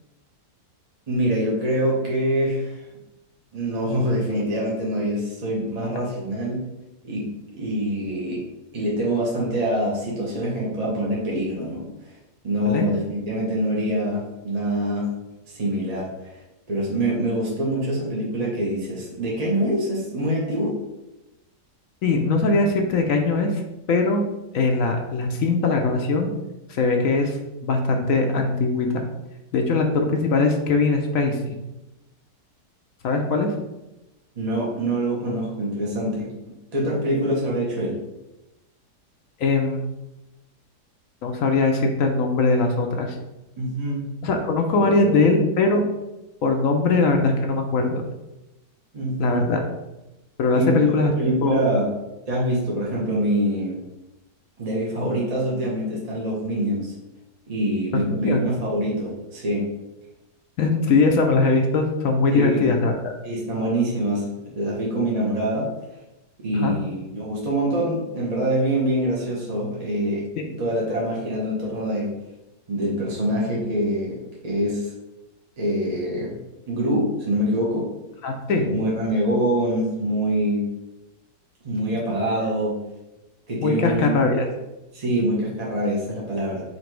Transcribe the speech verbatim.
Mira, yo creo que no, definitivamente no, yo soy más racional y, y, y le temo bastante a situaciones que me puedan poner en peligro, ¿no? No, ¿Vale? definitivamente no haría nada similar. Pero es- me, me gustó mucho esa película que dices. ¿De qué año es? ¿Es muy antiguo? Sí, no sabría decirte de qué año es, pero eh, la, la cinta, la grabación, se ve que es bastante antigüita. De hecho, el actor principal es Kevin Spacey. ¿Sabes cuál es? No, no lo conozco, interesante. ¿Qué otras películas habrá hecho él? Em, no sabría decirte el nombre de las otras. Ujú, O sea, conozco varias de él, pero por nombre la verdad es que no me acuerdo, la ujú. verdad. Pero él hace ¿Y qué películas otra así tipo, película te has visto? Por ejemplo, mi, de mis favoritas últimamente están los Minions y mi Los villano Minions. favorito, sí. Sí, esas me las he visto, son muy divertidas, Y, la verdad. y están buenísimas. Las vi con mi enamorada Ajá. y nos gustó un montón. En verdad es bien, bien gracioso. Eh, Sí, toda la trama girando en torno de, del personaje que, que es eh, Gru, si no me equivoco. ajá, sí. Muy renegón, muy, muy apagado, que Muy tiene una... cascarrabias. Sí, muy cascarrabias, esa es la palabra.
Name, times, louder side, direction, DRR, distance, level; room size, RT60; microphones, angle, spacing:
voice 1, 1.1-2.8 3.5-6.7 7.0-7.3 7.5-8.4 8.7-11.8 12.4-15.1 15.5-16.4 16.7-20.7 34.4-36.3 36.7-37.9 43.6-44.1 44.8-45.1 48.9-49.5 50.5-50.8 51.2-51.9 52.3-53.8 54.6-56.9 57.5-59.7 62.3-62.6 63.2-65.7 66.4-72.1 72.7-74.2 74.4-74.9 75.6-76.4 76.7-77.9 78.6-80.7 81.6-82.7 83.5-84.2 84.9-86.6, right 1 dB, 30° right, -5 dB, 0.7 m, -25 dB
voice 2, 22.0-23.5 23.9-26.3 26.7-29.0 29.5-31.6 33.0-33.6 39.4-39.8 41.2-43.2 44.2-45.8 46.4-48.0 49.2-49.6 50.4-51.1 51.4-51.6 58.2-58.4 60.6-63.1 66.5-66.7 70.4-70.5 78.2-78.6 83.6-84.5, left 3 dB, 70° left, 3 dB, 0.8 m, -21 dB
4.0 x 2.9 x 4.6 m, 0.99 s
omnidirectional pair, 1.9 m